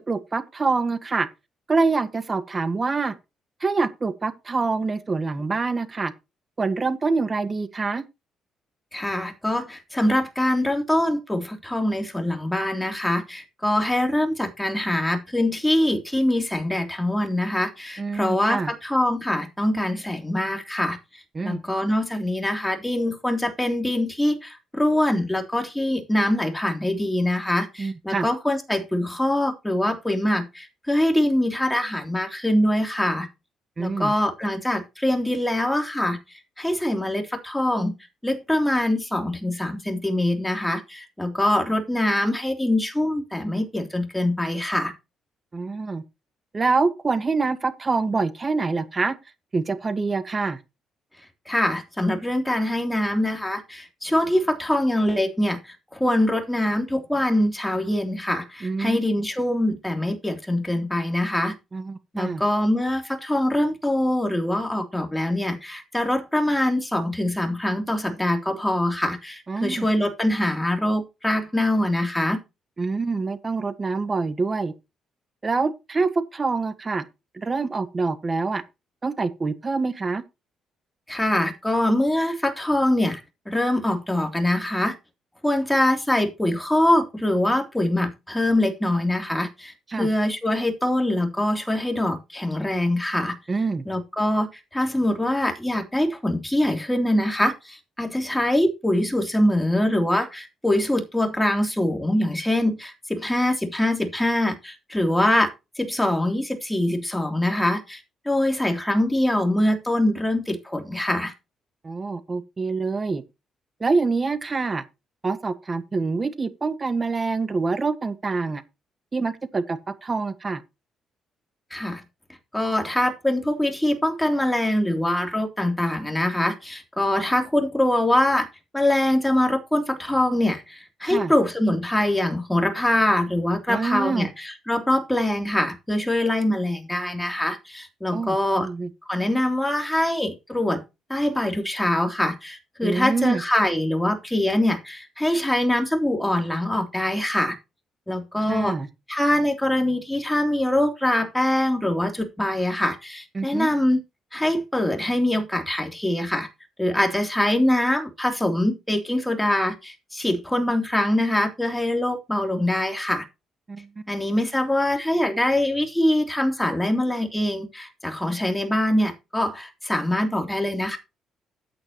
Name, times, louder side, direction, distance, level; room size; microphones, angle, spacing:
voice 1, 0.1-1.3 1.7-3.1 3.6-6.1 6.6-8.0 18.0-18.7 21.3-21.6 27.8-28.3 33.8-34.1 45.5-46.0 46.5-49.1 49.5-50.6 58.6-59.0 61.7-62.4 69.5-69.9 72.8-74.7 75.4-77.0 77.3-78.6 79.0-80.2 89.9-90.1 93.5-93.8 111.8-113.2 113.8-114.8 115.2-118.6 119.1-120.6 131.1-131.3 133.7-134.3 138.1-138.9 142.8-143.4 148.5-148.9 153.3-153.7 163.7-164.1, right 4 dB, 30° right, 1.5 m, -25 dB
voice 2, 8.9-21.0 21.4-33.3 33.8-36.2 36.6-37.9 38.2-44.9 51.5-61.5 62.1-72.4 81.1-83.2 83.4-84.9 85.4-93.4 93.8-94.5 94.7-105.5 105.8-111.3 121.7-122.0 122.5-128.5 128.7-138.7 139.1-140.8 141.1-147.5 148.1-148.7 149.1-154.0 154.3-156.5 156.8-163.2 164.1-171.0, left 1 dB, 5° left, 3.3 m, -23 dB
13.0 x 8.7 x 3.0 m
cardioid pair, 90°, 0 cm